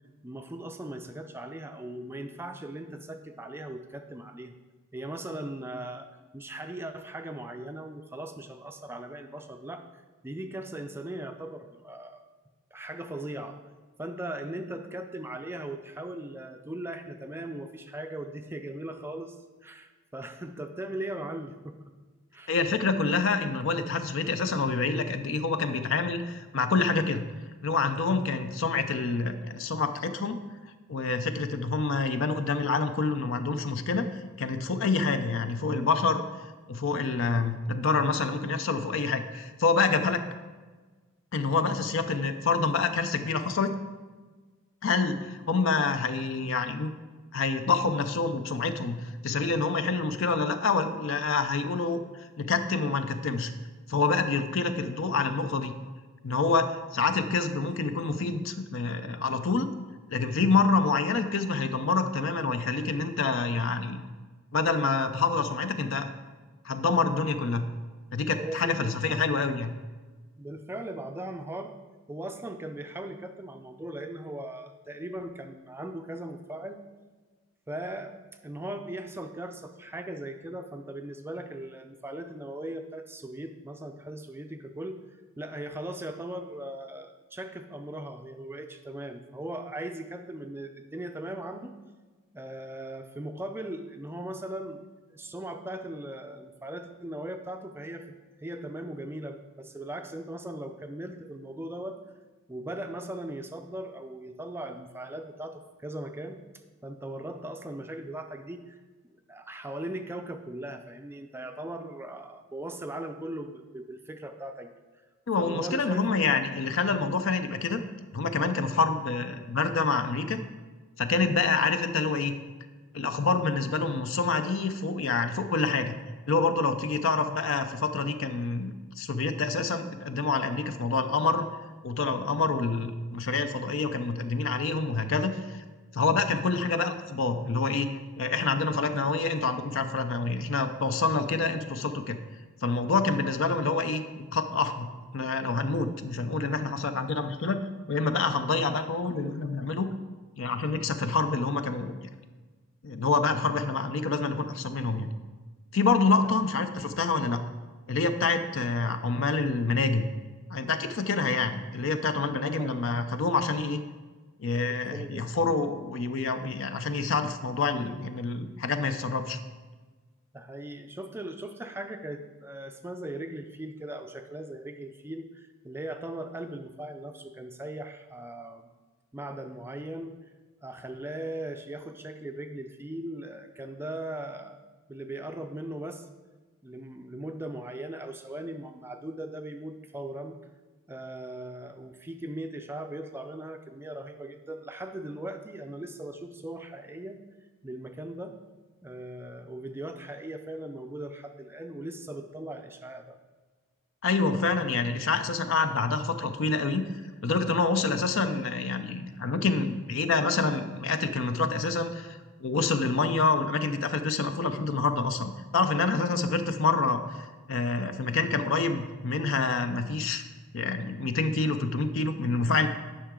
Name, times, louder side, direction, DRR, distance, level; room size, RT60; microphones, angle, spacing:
voice 1, 0.0-4.5 4.9-6.1 6.3-12.2 12.7-13.6 14.0-19.4 19.6-21.9 22.3-22.6 68.4-69.2 70.4-71.7 72.1-76.8 77.7-78.2 78.4-85.0 85.4-91.8 92.3-94.8 95.1-98.1 98.4-102.0 102.5-106.4 106.8-108.8 109.3-114.7 115.4-116.1 156.1-156.2 162.6-162.7 164.9-165.2 170.3-178.7 179.1-180.2 180.6-184.6 184.9-186.1 186.6-190.4 190.9-197.2 197.6-198.4 198.8-203.2, right 1 dB, 10° right, 6 dB, 0.4 m, -39 dB
voice 2, 22.5-27.3 27.6-30.4 30.9-34.0 34.4-36.2 36.7-40.2 41.3-43.7 44.8-46.9 47.3-52.0 52.4-53.5 53.9-55.7 56.2-59.7 60.1-64.0 64.5-66.1 66.6-67.6 68.1-69.7 115.3-117.8 118.1-120.4 121.0-122.3 122.9-126.0 126.3-131.4 131.8-135.6 135.9-137.9 138.2-142.2 142.6-144.9 145.1-147.6 147.9-149.9 150.4-152.1 152.8-155.1 155.7-157.4 157.9-160.1 160.5-163.8 164.4-169.4 204.0-206.8 207.2-217.0 217.5-220.2 220.5-222.7, left 4 dB, 60° left, 9 dB, 0.5 m, -27 dB
10.0 x 5.7 x 3.7 m, 1.3 s
head